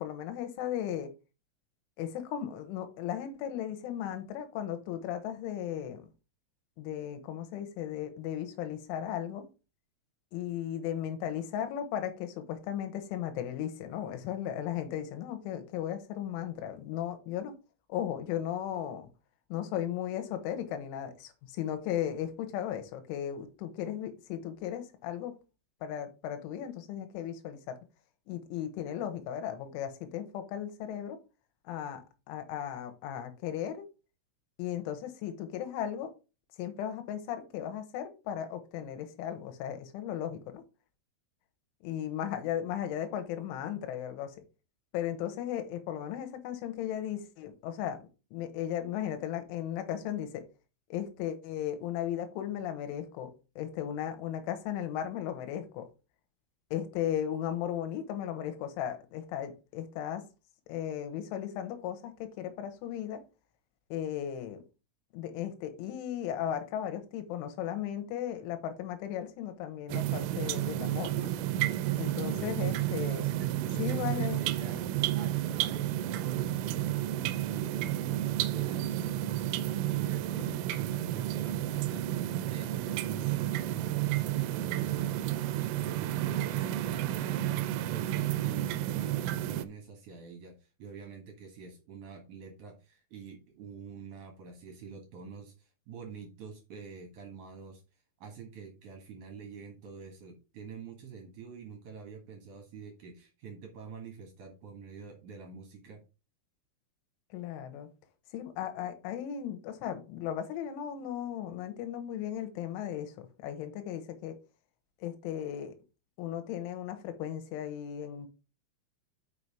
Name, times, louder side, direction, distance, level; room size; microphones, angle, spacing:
voice 1, 0.0-1.1 2.0-6.1 6.8-9.5 10.3-17.5 17.9-19.1 19.5-25.3 25.8-27.8 28.3-31.2 31.7-33.8 34.6-36.1 36.6-40.6 41.8-44.4 44.9-48.0 48.3-50.5 50.9-53.3 53.6-55.9 56.7-60.2 60.7-63.2 63.9-64.6 65.1-71.3 72.0-73.3 73.8-74.4 107.3-107.9 108.3-114.4 115.0-115.8 116.2-118.3, left 10 dB, 85° left, 3.4 m, -36 dB
sound 1, 69.9-89.6, right 13 dB, 90° right, 3.2 m, -31 dB
voice 2, 72.3-72.7 73.2-82.1 82.5-97.8 98.2-106.0, right 6 dB, 60° right, 2.2 m, -46 dB
6.6 x 5.5 x 4.9 m
omnidirectional pair, 5.6 m